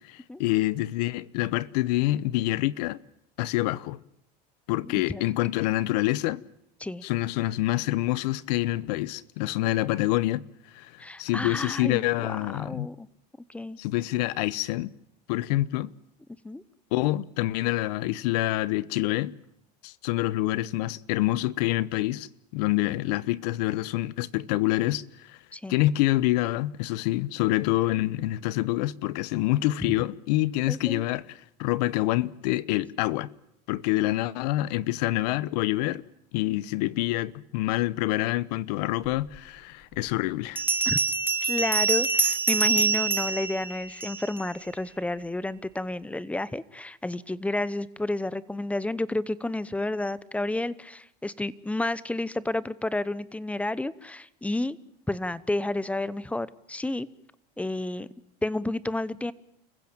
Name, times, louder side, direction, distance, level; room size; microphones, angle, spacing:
voice 1, 0.1-3.0 3.4-4.0 4.7-6.4 7.0-10.4 10.7-10.9 11.2-12.9 13.8-14.9 15.3-15.9 16.9-19.3 19.8-22.3 22.5-25.4 25.7-31.2 31.6-33.3 33.7-36.0 36.3-40.6, left 17 dB, 80° left, 1.0 m, -26 dB
voice 2, 4.8-5.2 6.8-7.0 11.0-12.0 12.6-13.1 13.5-13.8 16.4-16.6 25.5-25.8 29.8-29.9 30.7-31.1 40.9-41.0 41.4-54.8 55.1-57.1 57.6-58.1 58.4-59.3, left 2 dB, 5° left, 0.9 m, -31 dB
Bell, 39.3-39.4 40.6-44.4, right 5 dB, 10° right, 1.9 m, -25 dB
29.0 x 15.5 x 8.9 m
supercardioid pair, 120°, 21 cm